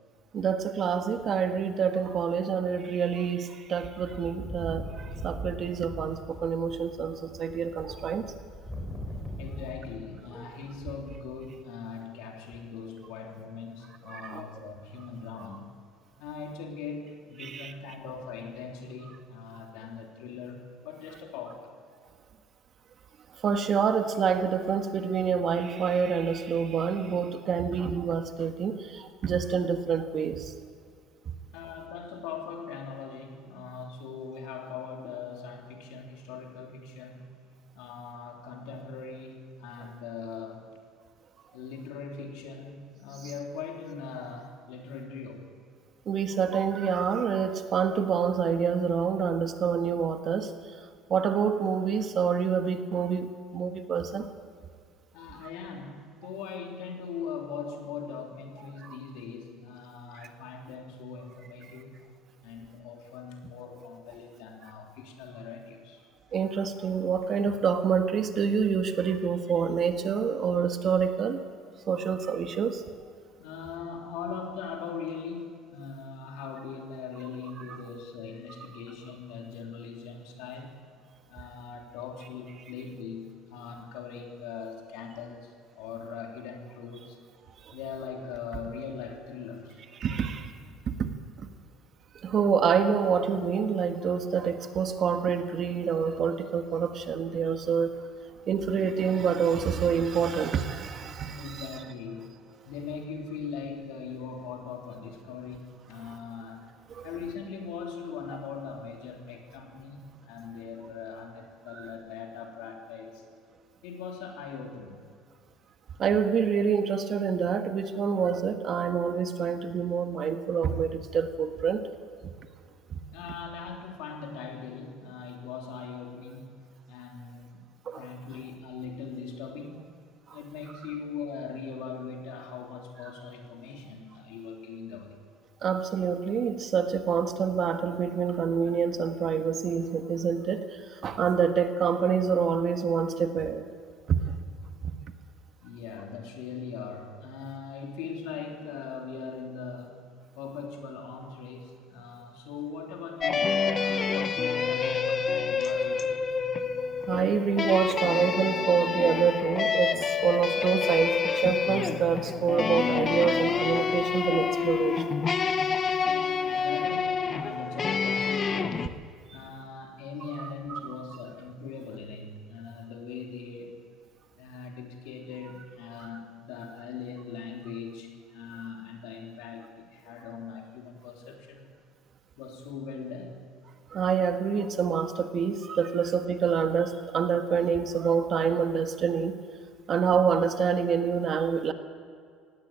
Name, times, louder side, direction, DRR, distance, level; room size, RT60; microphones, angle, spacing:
voice 1, 0.3-4.8 5.2-8.2 14.1-14.4 17.4-17.7 23.4-28.7 29.2-30.4 46.1-50.5 51.1-53.3 53.5-54.2 66.3-71.4 71.9-72.7 90.0-90.4 92.3-97.9 98.5-101.7 116.0-121.8 135.6-140.6 141.0-143.6 144.1-144.2 157.1-159.9 160.2-161.1 161.4-165.0 170.7-170.8 183.9-189.3 189.9-191.7, right 6 dB, 45° right, 7 dB, 1.6 m, -27 dB
sound 1, 4.1-10.0 10.3-11.2, left 1 dB, 5° left, 4.5 m, -41 dB
voice 2, 9.4-15.7 16.1-21.7 31.5-37.4 37.7-40.7 41.5-45.5 55.1-62.1 62.4-66.0 73.1-80.8 81.3-87.2 87.7-89.8 98.2-98.4 101.3-106.6 107.0-113.2 113.8-115.1 123.0-127.6 128.0-129.8 130.3-135.2 145.6-150.1 150.3-156.5 166.5-173.8 174.3-181.7 182.4-183.4 185.9-186.0, left 6 dB, 85° left, 2 dB, 3.3 m, -40 dB
sound 2, 153.2-168.9, left 5 dB, 35° left, 1.0 m, -28 dB
18.0 x 16.5 x 9.1 m, 2.1 s
cardioid pair, 115°, 0 cm